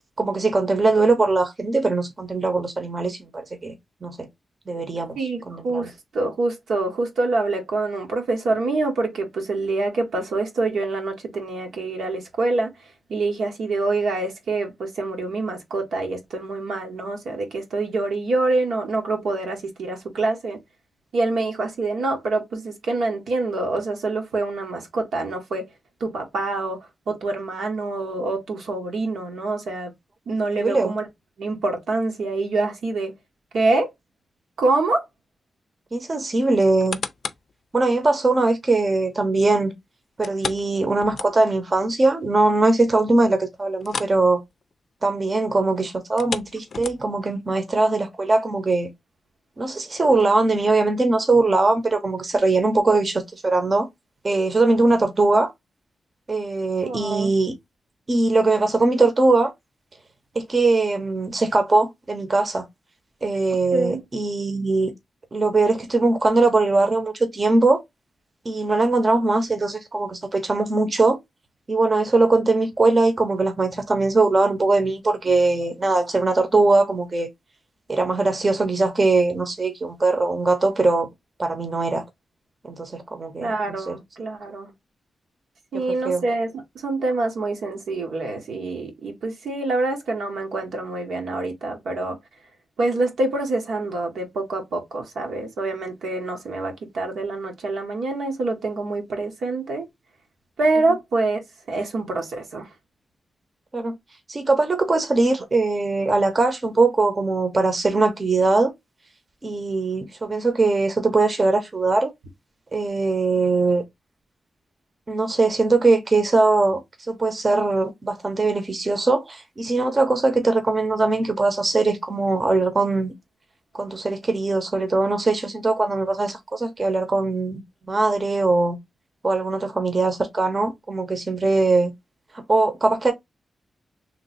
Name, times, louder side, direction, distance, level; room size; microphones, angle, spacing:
voice 1, 0.2-3.7 4.0-4.3 4.7-5.2 5.5-5.9 30.6-31.0 35.9-37.0 37.7-39.7 40.2-44.4 45.0-48.9 49.6-53.9 54.2-55.5 56.3-57.5 58.1-59.5 60.3-62.7 63.2-64.9 65.3-67.8 68.4-71.2 71.7-77.3 77.9-81.1 81.4-82.0 82.6-83.5 83.9-84.0 85.7-86.2 103.7-103.9 104.3-108.7 109.4-112.1 112.7-113.8 115.1-116.8 117.1-123.1 123.7-127.6 127.9-128.8 129.2-131.9 132.3-133.1, right 3 dB, 40° right, 0.8 m, -21 dB
voice 2, 5.1-12.7 13.1-20.6 21.1-25.7 26.0-29.9 30.3-31.0 31.4-33.1 33.5-33.9 34.6-35.0 56.8-57.3 63.7-64.0 83.4-84.7 85.7-86.5 86.8-92.2 92.8-99.9 100.6-101.4 101.7-102.7, right 2 dB, 90° right, 1.1 m, -25 dB
sound 1, 36.6-37.5 38.0-38.1 40.2-41.7 42.0-42.1 42.6-42.7 43.8-44.2 44.5-44.7 46.0-47.3 47.9-48.0, left 5 dB, 65° left, 0.4 m, -33 dB
3.1 x 2.1 x 4.0 m
cardioid pair, 75°, 0 cm